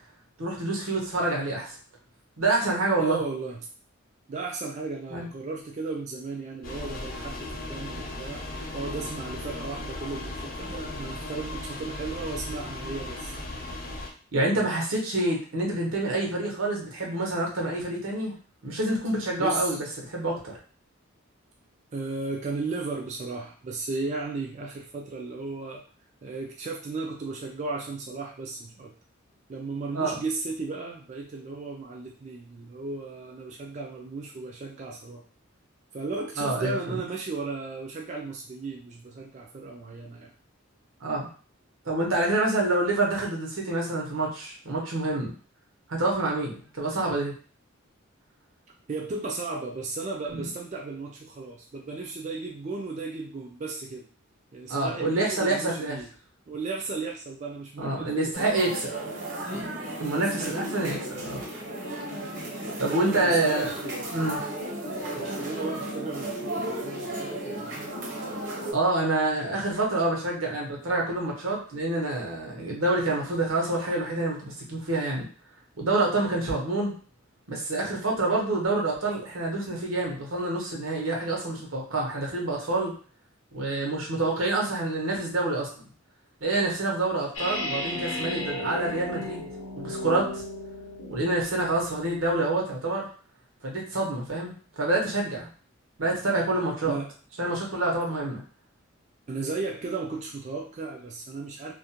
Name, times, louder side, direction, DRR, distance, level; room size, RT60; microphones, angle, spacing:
voice 1, 0.4-1.7 2.4-3.2 5.1-5.3 14.3-18.3 18.6-20.5 29.9-30.1 36.4-37.0 41.0-41.3 41.9-45.3 45.9-47.3 50.3-50.4 54.7-56.0 57.8-58.9 59.5-59.6 60.0-61.5 62.8-63.7 64.1-64.4 68.7-75.2 75.8-76.9 77.5-82.9 83.5-85.7 86.4-89.5 89.8-90.4 91.1-93.1 93.6-95.5 96.0-97.0 97.4-98.4, right 2 dB, 85° right, -1 dB, 0.9 m, -27 dB
voice 2, 3.0-3.6 4.3-13.3 19.4-19.8 21.9-25.8 26.2-28.9 29.5-35.2 35.9-40.3 48.9-54.1 54.5-56.1 56.5-58.5 59.9-61.2 62.9-64.1 65.1-68.0 96.9-97.1 99.3-101.7, right 3 dB, 35° right, 0 dB, 0.3 m, -35 dB
sound 1, 6.6-14.1, left 2 dB, 45° left, 0.5 m, -37 dB
sound 2, 58.3-68.7, right 1 dB, 60° right, 0.7 m, -34 dB
sound 3, 87.3-91.4, left 1 dB, 85° left, 0.7 m, -34 dB
2.5 x 2.1 x 2.8 m, 0.40 s
head